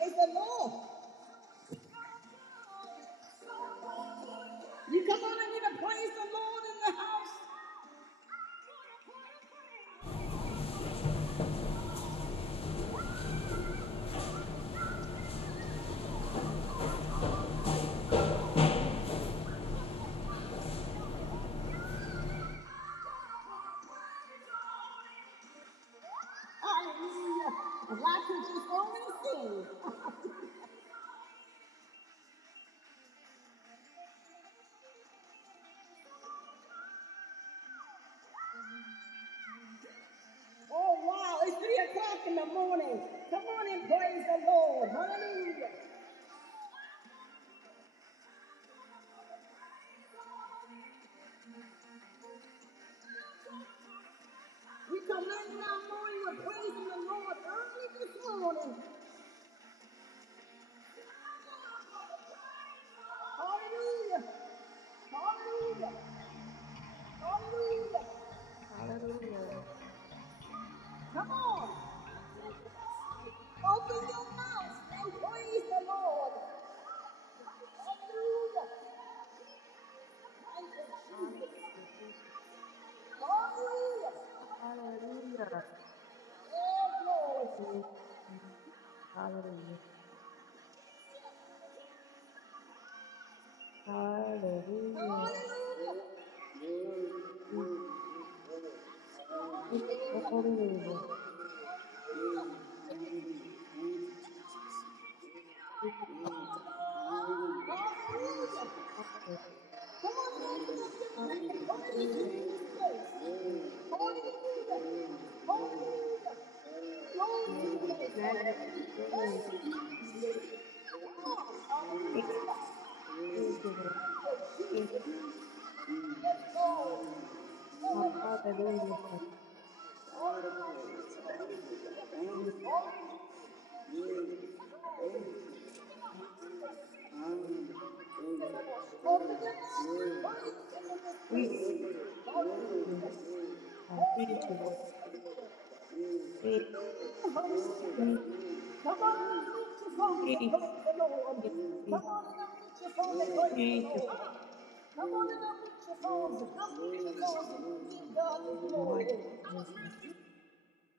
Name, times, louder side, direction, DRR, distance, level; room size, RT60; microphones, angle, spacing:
voice 1, 0.0-0.7 4.9-5.4 5.8-6.1 6.3-6.6 6.8-7.2 14.8-14.9 26.6-26.8 27.2-27.6 28.0-28.2 28.7-28.9 29.2-29.4 40.7-43.0 43.3-45.4 55.1-55.8 56.1-56.3 57.1-57.2 57.5-57.7 58.3-58.5 63.4-64.0 65.2-65.7 67.2-67.8 71.2-71.6 73.6-73.8 74.4-74.6 75.5-76.3 78.2-78.5 83.3-83.9 86.5-87.4 95.0-95.4 99.3-99.6 100.0-100.2 102.2-102.3 106.8-107.4 107.7-107.9 108.2-108.5 110.2-110.6 112.8-112.9 114.0-114.1 114.4-114.8 115.5-115.6 116.0-116.2 117.1-117.5 118.2-118.4 119.1-119.3 121.2-121.4 121.7-121.8 123.9-124.3 126.2-126.9 127.8-128.1 130.2-130.4 132.7-132.8 139.1-139.2 139.7-139.8 140.2-140.3 141.6-141.7 142.3-142.4 144.0-144.2 146.7-146.9 147.5-147.6 148.9-149.4 150.0-150.3 151.0-151.2 152.1-152.2 153.0-153.5 153.9-154.2 155.1-155.5 156.0-156.3 157.2-157.4 158.2-158.4 158.7-159.2, right 3 dB, 15° right, 4 dB, 1.1 m, -33 dB
sound 1, 10.0-22.6, left 3 dB, 30° left, 0.8 m, -35 dB
Bass guitar, 65.6-75.2, left 4 dB, 45° left, 1.8 m, -52 dB
voice 2, 68.7-69.5 72.4-72.5 81.1-81.4 81.7-82.1 84.6-85.6 87.6-87.8 88.3-88.5 89.1-89.8 93.9-95.3 97.5-97.7 99.7-99.8 100.1-101.0 105.8-105.9 109.0-109.4 111.2-111.3 111.9-112.2 113.5-113.6 117.5-117.7 118.1-118.5 119.0-119.4 120.1-120.3 122.1-122.2 123.3-123.8 124.7-124.9 127.9-129.2 132.3-132.5 136.1-136.2 141.3-141.5 142.8-143.0 143.9-144.8 146.4-146.6 148.0-148.2 150.3-150.5 151.9-152.0 153.5-153.8 158.7-159.0 159.5-159.9, left 9 dB, 65° left, 15 dB, 0.6 m, -37 dB
voice 3, 96.5-98.4 99.3-99.8 100.0-100.8 102.1-104.9 106.1-107.9 108.1-109.0 110.4-111.8 112.1-113.8 114.7-116.0 117.5-118.3 118.5-118.8 119.6-119.9 121.2-121.4 121.8-122.5 123.1-123.6 125.9-126.3 126.6-128.2 130.1-133.1 133.9-134.5 135.0-135.8 137.1-139.5 139.8-140.4 141.3-143.9 145.9-146.9 147.2-149.5 149.9-150.2 151.4-151.9 152.8-153.6 154.9-155.5 156.0-159.2 160.0-160.1, right 2 dB, ahead, 2 dB, 2.7 m, -43 dB
26.5 x 22.5 x 8.3 m, 2.6 s
cardioid pair, 90°, 20 cm